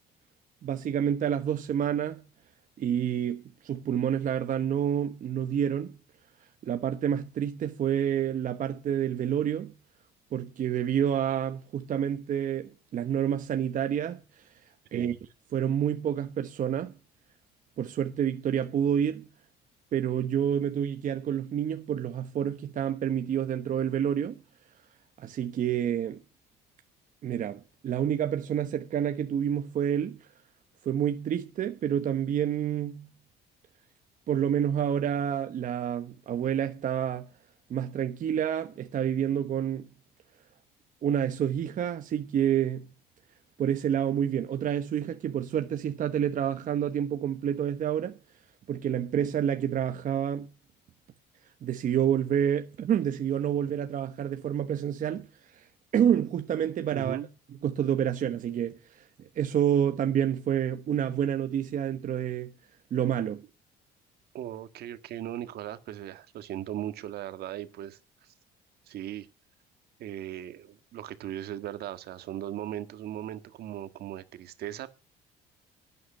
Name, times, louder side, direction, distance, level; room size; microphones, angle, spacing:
voice 1, 0.6-2.2 2.8-6.0 6.6-9.7 10.3-14.5 14.9-15.2 15.5-16.9 17.8-19.3 19.9-24.4 25.2-26.2 27.2-30.3 30.8-33.1 34.3-37.3 37.7-39.9 41.0-42.9 43.6-48.2 48.7-50.5 51.6-55.3 55.5-55.7 55.9-57.2 57.6-62.5 62.9-63.4, right 9 dB, 50° right, 1.1 m, -28 dB
voice 2, 56.9-57.3 64.3-68.0 68.9-69.3 70.0-74.9, right 12 dB, 70° right, 1.7 m, -38 dB
11.5 x 9.6 x 9.2 m
cardioid pair, 110°, 17 cm